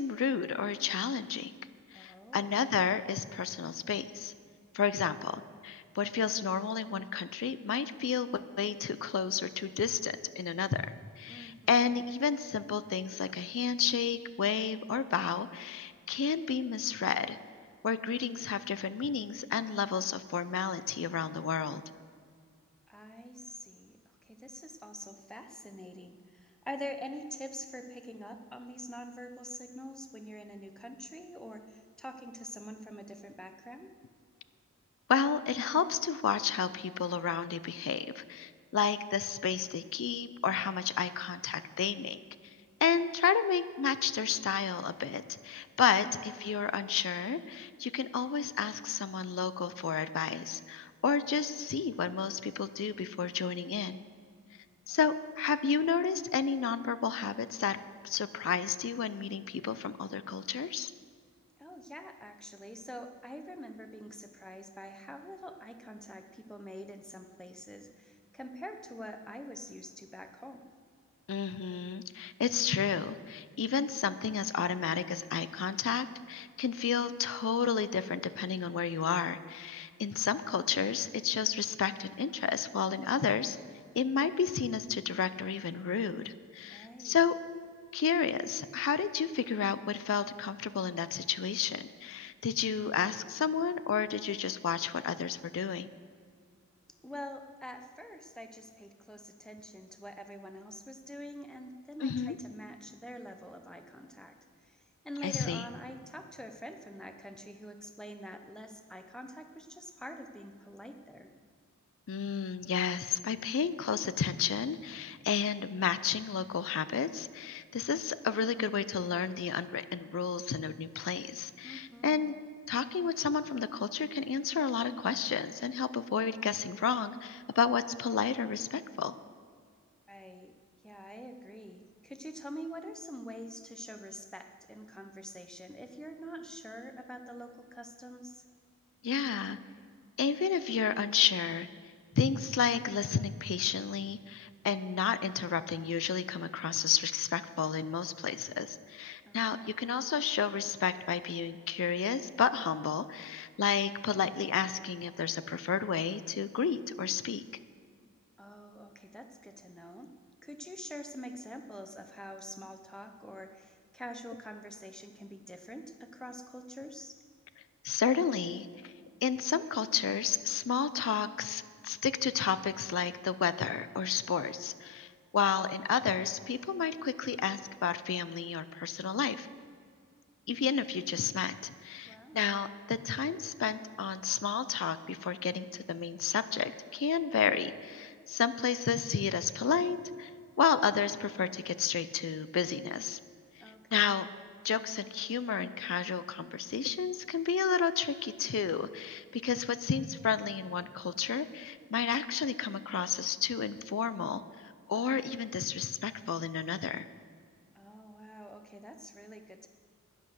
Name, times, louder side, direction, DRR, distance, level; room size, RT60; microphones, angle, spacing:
voice 1, 0.0-1.5 1.9-4.3 4.7-17.4 17.8-21.8 35.1-42.2 42.8-54.0 54.9-57.8 58.0-60.9 71.3-83.6 84.0-87.3 87.9-95.9 102.0-102.4 105.2-105.7 112.1-122.3 122.7-129.2 139.0-139.6 140.2-141.7 142.2-157.4 167.8-168.9 169.2-175.1 175.3-179.5 180.5-190.3 190.6-193.2 193.9-194.3 194.6-204.4 204.9-207.1, left 7 dB, 60° left, 16 dB, 0.4 m, -31 dB
voice 2, 1.9-2.5 11.3-12.1 22.9-33.9 46.0-46.2 61.6-70.6 86.7-87.2 97.0-104.3 104.6-111.3 121.6-122.3 130.1-130.5 130.8-138.4 149.2-149.9 158.4-160.1 160.4-167.2 182.0-182.5 193.6-194.2 207.7-209.7, equal, 5° left, 6 dB, 0.7 m, -46 dB
11.0 x 10.0 x 6.3 m, 2.1 s
head